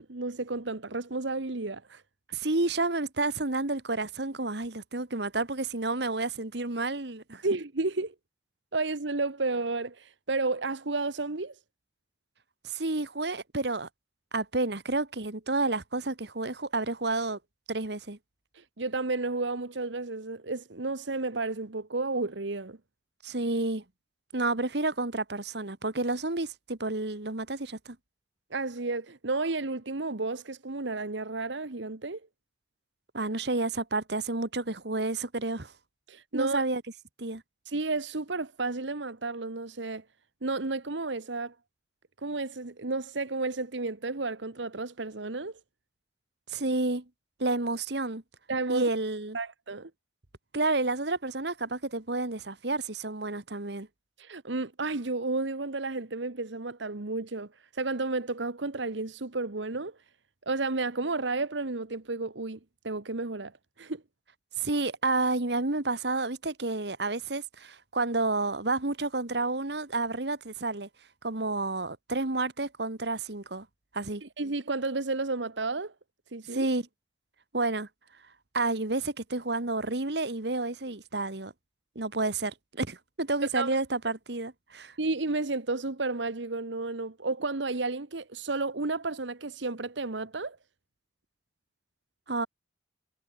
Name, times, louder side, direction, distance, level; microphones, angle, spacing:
voice 1, 0.0-2.0 7.4-8.1 8.7-11.6 18.5-22.8 28.5-32.2 36.1-36.6 37.6-40.0 40.4-41.5 42.2-45.6 48.5-48.9 49.3-49.9 54.2-60.0 60.5-63.5 63.8-64.0 74.2-75.9 76.3-76.7 83.6-83.7 85.0-90.6, right 3 dB, 80° right, 1.3 m, -32 dB
voice 2, 2.3-7.4 12.6-13.9 14.3-17.4 17.7-18.2 23.2-23.8 24.3-28.0 33.1-35.7 36.3-36.8 37.2-37.4 46.5-47.0 47.4-48.2 48.7-49.4 50.5-53.9 64.6-70.9 71.2-73.7 73.9-74.2 76.5-76.9 77.5-77.9 78.5-81.5 81.9-84.9 92.3-92.5, right 2 dB, 60° right, 1.7 m, -30 dB
head